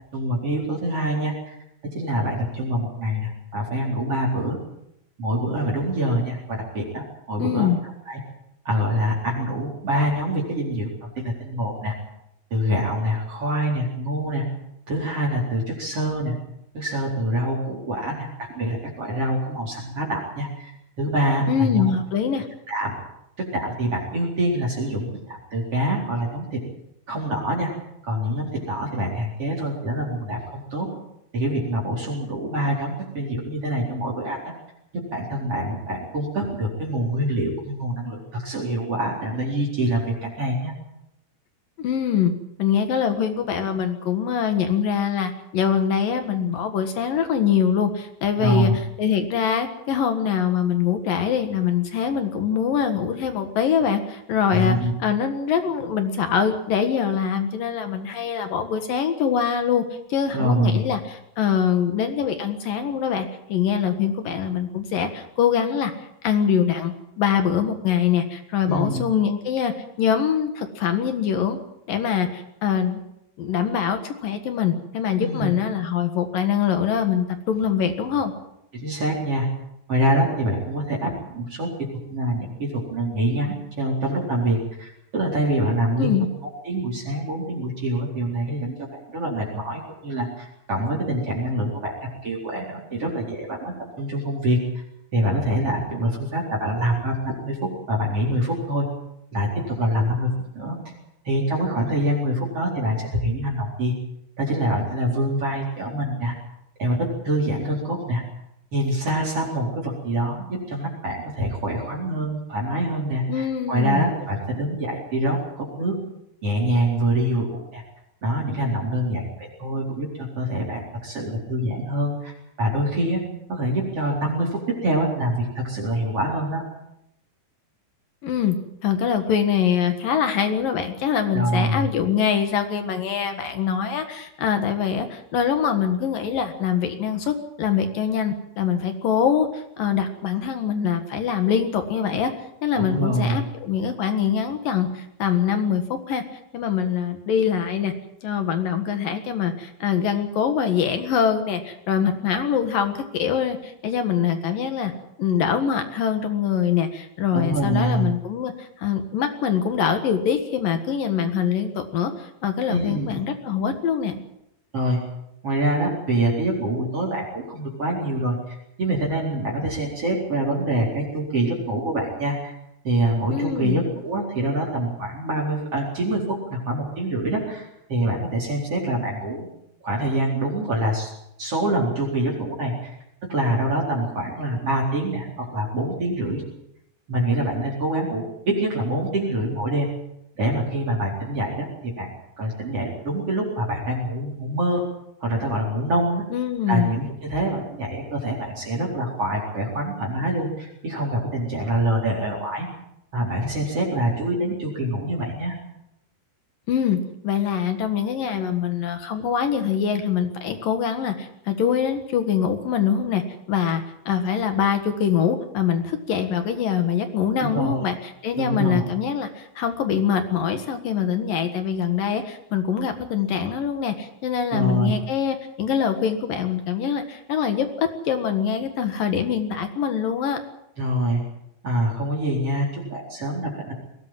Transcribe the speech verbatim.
Trung vào cái yếu tố thứ hai nha, đó chính là bạn tập trung vào một ngày nè, bạn phải ăn đủ ba bữa, mỗi bữa là phải đúng giờ nha, và đặc biệt á, mỗi bữa Ừm. phải, à, gọi là, ăn đủ ba nhóm vi chất dinh dưỡng. Đầu tiên là tinh bột nè, từ gạo nè, khoai nè, ngô nè. Thứ hai là từ chất xơ nè, chất xơ từ rau củ quả nè, đặc biệt là các loại rau có màu sắc lá đậm nha. Thứ ba á là Ừm, nhóm hợp lý nè. chất đạm, chất đạm thì bạn ưu tiên là sử dụng chất đạm từ cá hoặc là nhóm thịt không đỏ nha, còn những nhóm thịt đỏ thì bạn hạn chế thôi, vì đó là nguồn đạm không tốt. Thì cái việc mà bổ sung đủ ba nhóm chất dinh dưỡng như thế này cho mỗi bữa ăn á, giúp bản thân bạn bạn cung cấp được cái nguồn nguyên liệu cũng như nguồn năng lượng thật sự hiệu quả để có thể duy trì làm việc cả ngày nha. Ừm, mình nghe cái lời khuyên của bạn và mình cũng, ơ, nhận ra là dạo gần đây á, mình bỏ bữa sáng rất là nhiều luôn. Tại vì, à, Rồi, thì thiệt ra á, cái hôm nào mà mình ngủ trễ đi là mình sáng mình cũng muốn, a, ngủ thêm một tí á bạn, rồi, à, rồi, à, nó rất mình sợ trễ giờ làm cho nên là mình hay là bỏ bữa sáng cho qua luôn, chứ hổng có rồi, nghĩ là, ờ, đến cái việc ăn sáng luôn đó bạn. Thì nghe lời khuyên của bạn là mình cũng sẽ cố gắng là ăn đều đặn ba bữa một ngày nè, rồi bổ ừm, sung những cái, a, nhóm thực phẩm dinh dưỡng để mà, ờ, đảm bảo sức khỏe cho mình, để mà giúp mình ừm. á là hồi phục lại năng lượng để mà mình tập trung làm việc, đúng hông? Chính xác nha. Ngoài ra đó thì bạn cũng có thể áp dụng một số kỹ thuật là những kỹ thuật là nghỉ ngắn cho trong lúc làm việc. Tức là thay vì bạn làm liên tục Ừm. bốn tiếng buổi sáng, bốn tiếng buổi chiều á, điều này nó dẫn cho bạn rất là mệt mỏi, cũng như là cộng với cái tình trạng năng lượng của bạn đang kiệt quệ nữa, thì rất là dễ bạn mất tập trung trong công việc. Thì bạn có thể là áp dụng cái phương pháp là bạn làm ba năm mươi phút và bạn nghỉ mười phút thôi, lại tiếp tục là làm năm mươi phút nữa. Thì trong cái khoảng thời gian mười phút đó thì bạn sẽ thực hiện những hành động gì? Đó chính là bạn sẽ là vươn vai, trở mình nè, eo thích thư giãn gân cốt nè, nhìn xa xăm một cái vật gì đó giúp cho mắt bạn có thể khỏe khoắn hơn, thoải mái hơn nè. Ngoài ra á, Ừm. bạn sẽ đứng dậy đi rót một cốc nước, nhẹ nhàng vừa đi vừa uống nè. Đó, những cái hành động đơn giản vậy thôi cũng giúp cho cơ thể bạn thật sự là thư giãn hơn, và đôi khi á, có thể giúp cho năm mươi phút tiếp theo á, làm việc thật sự là hiệu quả hơn đó. Ừm, ờ, cái lời khuyên này, à, khá là hay luôn đó bạn, chắc là mình sẽ áp Rồi, dụng ngay sau khi mà nghe bạn nói á. À, tại vì á, đôi lúc mà mình cứ nghĩ là làm việc năng suất, làm việc cho nhanh là mình phải cố, ờ, đặt bản thân mình là phải làm liên tục như vậy á. Chắc là mình đúng cũng sẽ rồi, áp dụng những cái khoảng nghỉ ngắn cần tầm năm mười phút ha, để mà mình, à, đi lại nè, cho vận động cơ thể cho mà, à, gân cốt và giãn hơn nè, rồi mạch máu lưu thông các kiểu, ơ, để cho mình, à, cảm giác là, ừm, đỡ mệt hơn trong người nè. Rồi đúng rồi sau đó là nha. mình cũng, ờ, mắt mình cũng đỡ điều tiết khi mà cứ nhìn màn hình liên tục nữa. Ờ, cái lời khuyên của bạn Ừm. rất là hữu ích luôn nè. Rồi, ngoài ra đó, vì, à, cái giấc ngủ buổi tối bạn cũng không được quá nhiều rồi, chính vì thế nên bạn có thể xem xét ra vấn đề cái chu kỳ giấc ngủ của bạn nha. Thì, à, mỗi chu kỳ giấc Ừm. ngủ á, thì đâu đó tầm khoảng ba mươi à, chín mươi phút là khoảng một tiếng rưỡi đó, thì bạn có thể xem xét là bạn ngủ khoảng thời gian đúng, gọi là, s số lần chu kỳ giấc ngủ này, tức là đâu đó tầm khoảng là ba tiếng nè, hoặc là bốn tiếng rưỡi. Mình nghĩ là bạn nên cố gắng ngủ ít nhất là bốn tiếng rưỡi mỗi đêm, để mà khi mà bạn tỉnh dậy đó, thì bạn, gọi là, tỉnh dậy được đúng cái lúc mà bạn đang ngủ ngủ mơ, hoặc là ta gọi là ngủ nông á. Là những lúc Ừm. như thế bạn tỉnh dậy á, cơ thể bạn sẽ rất là khoài khỏe khoắn, thoải mái luôn, chứ không gặp cái tình trạng là lờ đờ, uể oải. Và bạn xem xét là chú ý đến chu kỳ ngủ như vậy nhá. Ừm, vậy là trong những cái ngày mà mình, ờ, không có quá nhiều thời gian thì mình phải cố gắng là, à, chú ý đến chu kỳ ngủ của mình, đúng hông nè? Và, à, phải là ba chu kỳ ngủ và mình thức dậy vào cái giờ mà giấc ngủ Đúng nông, đúng hông rồi, bạn? Để cho đúng mình, là rồi, cảm giác là hông có bị mệt mỏi sau khi mà tỉnh dậy, tại vì gần đây á, mình cũng gặp cái tình trạng đó luôn nè. Cho nên là mình nghe rồi, cái những cái lời khuyên của bạn mình cảm giác là rất là giúp ích cho mình ngay cái tờ thời điểm hiện tại của mình luôn á. rồi. À, không có gì nha, chúc bạn sớm gặp lại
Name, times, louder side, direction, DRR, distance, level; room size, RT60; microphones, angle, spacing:
voice 1, 0.1-1.5 1.9-4.6 5.2-7.7 8.1-8.2 8.6-11.9 12.5-14.4 14.9-16.3 16.7-20.7 21.0-21.9 22.7-22.9 23.5-26.6 27.1-27.7 28.1-30.9 31.3-34.5 34.9-40.7 48.4-48.8 54.5-54.9 60.3-60.8 68.7-69.0 75.2-75.5 78.7-79.5 79.9-81.7 82.1-86.2 86.6-94.8 95.1-98.9 99.3-100.3 100.5-100.8 101.2-103.9 104.4-106.3 106.8-108.2 108.7-115.9 116.4-117.8 118.2-123.2 123.5-126.6 131.3-131.9 142.7-143.4 157.3-158.1 162.7-163.2 164.7-165.0 165.4-172.5 172.8-179.5 179.8-181.1 181.4-182.9 183.3-186.4 187.1-189.9 190.4-192.1 192.4-194.8 195.2-196.2 196.7-202.7 203.1-205.6 217.4-217.9 218.4-218.9 224.5-224.9 230.8-231.2 231.6-233.7, right 1 dB, 35° right, 0 dB, 4.9 m, -25 dB
voice 2, 7.4-7.8 21.5-22.5 41.8-42.3 42.6-48.7 49.0-59.8 60.1-65.9 66.2-69.7 70.0-71.6 71.9-73.0 73.4-78.3 86.0-86.3 113.3-114.1 128.2-128.6 128.8-142.3 142.6-146.2 146.5-147.9 148.2-154.9 155.2-164.2 173.3-173.8 196.3-196.9 206.7-207.0 207.2-213.2 213.5-217.9 218.2-230.4, left 8 dB, 65° left, 7 dB, 3.2 m, -23 dB
22.0 x 18.0 x 7.7 m, 0.81 s
omnidirectional pair, 4.5 m